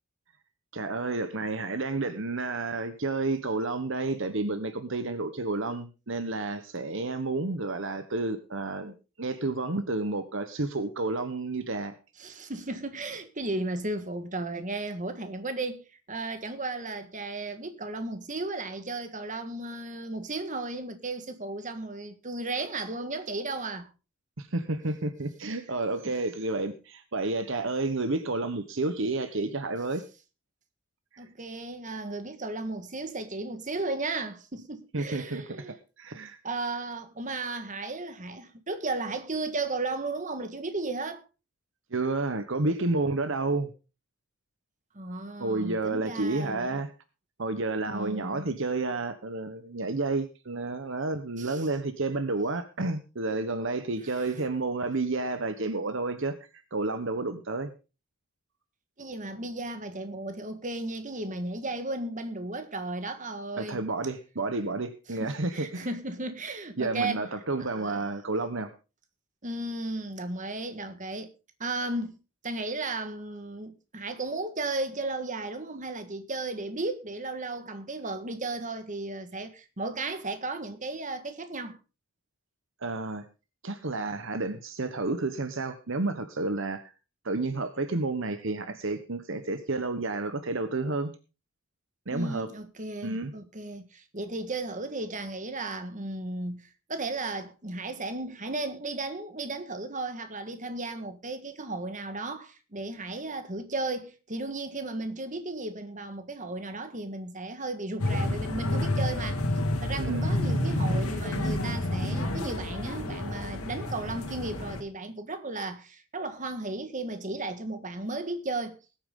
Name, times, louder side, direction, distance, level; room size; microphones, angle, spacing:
voice 1, 0.7-11.9 24.4-30.0 34.9-36.4 41.9-43.7 45.4-46.9 47.4-56.4 56.7-57.7 63.6-65.9 66.8-68.7 82.8-83.2 83.6-86.9 87.2-91.1 92.1-92.5 93.0-93.3 110.0-110.3, right 3 dB, 60° right, 1.1 m, -30 dB
voice 2, 12.2-23.9 31.2-35.8 36.4-41.2 44.9-46.8 47.9-48.5 51.4-51.7 54.1-54.3 59.0-63.8 65.1-67.2 67.6-68.1 69.4-71.3 71.6-81.8 92.1-109.4 109.8-118.8, right 2 dB, 35° right, 1.6 m, -35 dB
sound 1, 108.0-114.8, left 1 dB, 85° left, 2.4 m, -29 dB
20.5 x 8.8 x 3.8 m
head